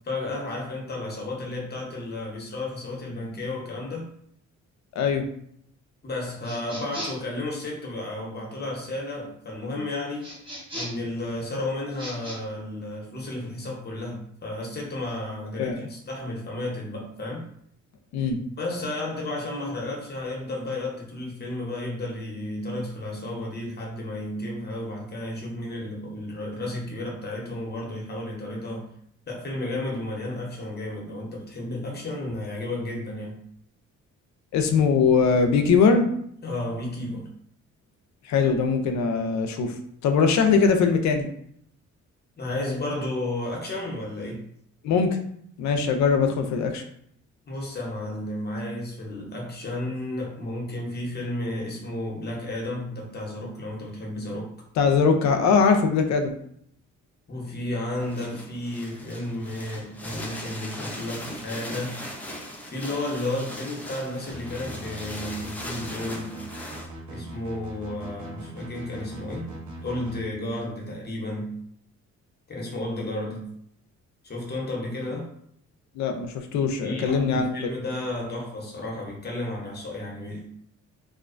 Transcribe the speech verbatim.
فجأة عارف انت العصابات اللي هي بتاعت اللي بيسرقوا الحسابات البنكية والكلام ده. ايوه. بس فبعتوا وكلموا الست وبعتوا لها رسالة، فالمهم يعني إن اللي سرقوا منها الفلوس اللي في الحساب كلها، فالست ما قدرتش فاهم. تستحمل فماتت بقى، فاهم. امم. بس هيقضي بقى عشان ما احرقلكش، هيفضل بقى يقضي طول الفيلم بقى يفضل يطارد في العصابة دي لحد ما ينجبها، وبعد كده يشوف مين ال- ال- الراس الكبيرة بتاعتهم وبرضه يحاول يطاردها. لا فيلم جامد ومليان أكشن جامد، لو أنت بتحب الأكشن هيعجبك جدا يعني. اسمه بي كيبر. اه بي كيبر. حلو، ده ممكن اشوف. طب رشح لي كده فيلم تاني. عايز برضه أكشن ولا إيه؟ ممكن. ماشي، اجرب ادخل في الاكشن. بص يا معلم، عايز في الأكشن ممكن في فيلم اسمه بلاك آدم، ده بتاع ذا روك لو أنت بتحب ذا روك. بتاع ذا روك، اه عارفه بلاك ادم. وفي عندك في فيلم ممكن نشوف لك حاجة، في اللي هو اللي هو الفيلم بتاع الناس اللي كانت في الفيلم دول، اسمه آه، مش فاكر كان اسمه ايه، اولد جارد تقريبا، كان اسمه اولد جارد. شفته انت قبل كده؟ لا ما شفتوش، في كلمني عنه الفيلم كده. ده تحفة الصراحة، بيتكلم عن عصابة يعني،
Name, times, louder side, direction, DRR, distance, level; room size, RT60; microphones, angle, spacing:
voice 1, 0.0-4.1 6.0-10.3 10.7-17.5 18.6-28.9 29.3-33.4 36.4-37.3 42.4-44.5 47.5-54.5 57.3-62.0 62.7-66.4 67.1-69.5 69.8-71.6 72.5-73.5 74.2-75.4 76.8-80.4, left 1 dB, 35° left, -2 dB, 0.8 m, -32 dB
voice 2, 5.0-5.3 15.6-15.8 18.1-18.4 34.5-36.1 38.2-39.7 40.0-41.3 44.8-45.2 45.6-46.8 54.8-56.3 76.0-77.7, left 5 dB, 70° left, 6 dB, 0.4 m, -21 dB
sound 1, 6.4-7.3 10.2-11.1 11.9-12.4, equal, 15° right, 0.9 m, -37 dB
sound 2, 58.0-66.9, left 1 dB, 5° left, 0.4 m, -39 dB
sound 3, 64.3-70.2, right 1 dB, 70° right, 0.7 m, -40 dB
2.4 x 2.2 x 2.4 m, 0.68 s
cardioid pair, 90°, 30 cm